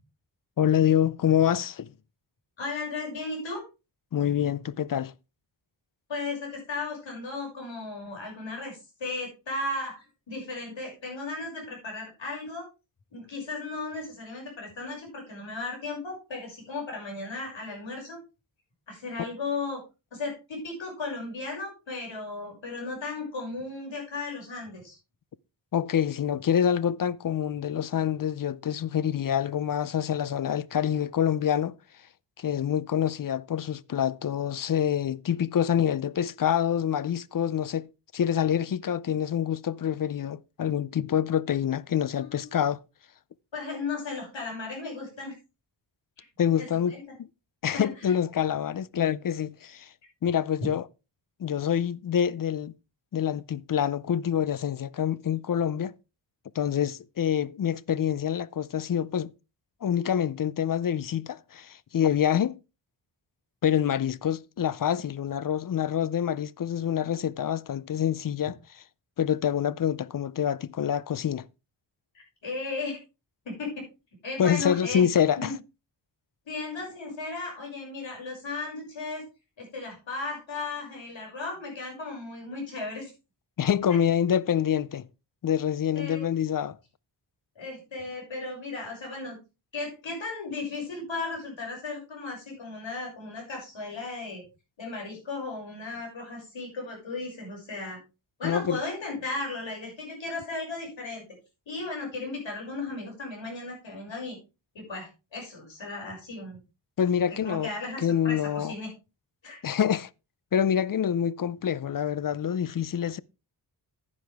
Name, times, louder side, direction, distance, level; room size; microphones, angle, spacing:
voice 1, 0.6-1.9 4.1-5.1 19.2-19.3 25.7-31.7 32.4-37.9 38.1-42.8 46.4-46.9 47.6-49.9 50.2-50.8 51.4-52.7 53.1-55.9 56.5-59.3 59.8-62.6 63.6-68.6 69.2-71.5 74.4-75.5 83.6-85.1 85.4-86.8 98.4-98.8 107.0-107.7 108.0-108.7 109.6-110.1 110.5-113.2, left 9 dB, 50° left, 0.5 m, -26 dB
voice 2, 2.6-3.6 6.1-12.7 13.1-18.2 18.9-19.8 20.1-25.0 42.1-42.4 43.5-45.3 46.2-46.3 46.6-47.0 47.7-48.1 72.1-73.0 73.4-73.9 74.2-75.1 75.4-75.5 76.5-79.2 79.6-83.1 83.9-84.0 85.9-86.2 87.6-89.4 89.7-94.4 94.8-98.0 98.4-101.2 101.7-104.4 104.7-106.6 107.4-108.9 109.4-109.6, left 3 dB, 80° left, 6.6 m, -35 dB
10.5 x 9.7 x 3.5 m
wide cardioid pair, 100°, 45 cm